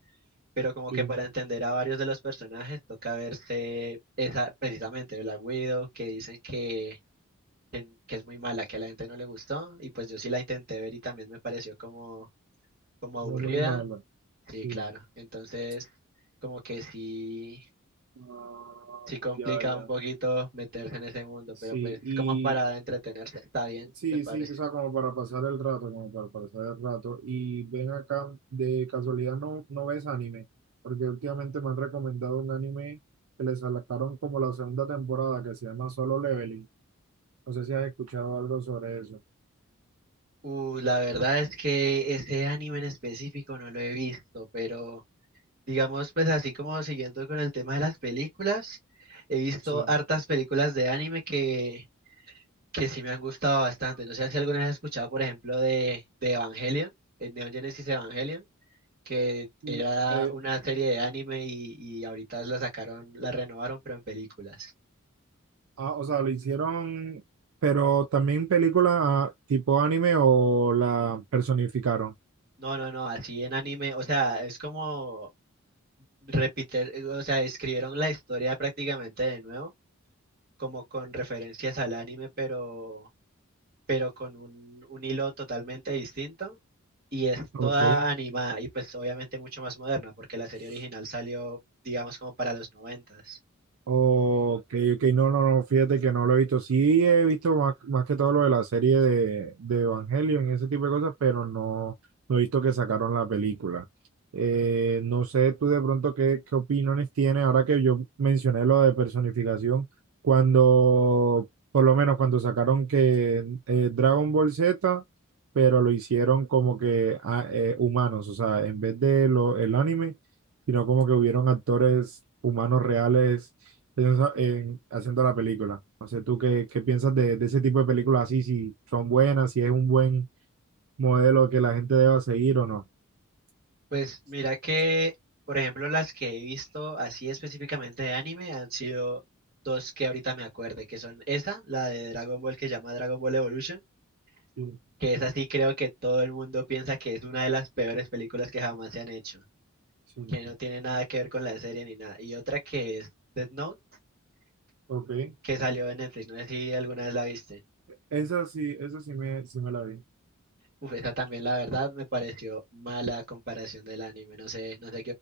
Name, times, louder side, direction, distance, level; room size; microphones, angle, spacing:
voice 1, 0.6-7.0 7.7-12.3 13.0-13.8 14.5-15.8 16.4-17.6 19.1-23.9 24.3-24.5 40.4-45.0 45.7-48.8 49.1-51.8 52.7-56.9 57.2-58.4 59.1-64.7 72.6-75.3 76.2-79.7 80.6-83.1 83.9-86.6 87.1-91.6 91.8-93.4 133.9-135.1 135.5-139.2 139.6-143.8 145.0-149.4 150.3-153.1 153.4-153.7 155.4-157.6 160.8-165.1, right 2 dB, 45° right, 1.4 m, -31 dB
voice 2, 13.2-14.0 14.6-14.8 18.2-19.1 19.4-19.9 21.6-22.5 24.0-30.4 30.8-33.0 33.4-36.7 37.5-39.2 49.7-49.9 59.6-59.8 60.1-60.4 65.8-67.2 67.6-72.1 87.5-88.0 93.9-101.9 102.3-103.8 104.3-109.9 110.2-111.5 111.7-115.0 115.5-120.1 120.7-122.2 122.4-123.7 124.0-130.3 131.0-132.8 144.6-144.8 150.2-150.3 154.9-155.3 158.1-160.0, right 6 dB, 75° right, 0.4 m, -25 dB
2.5 x 2.1 x 2.4 m
head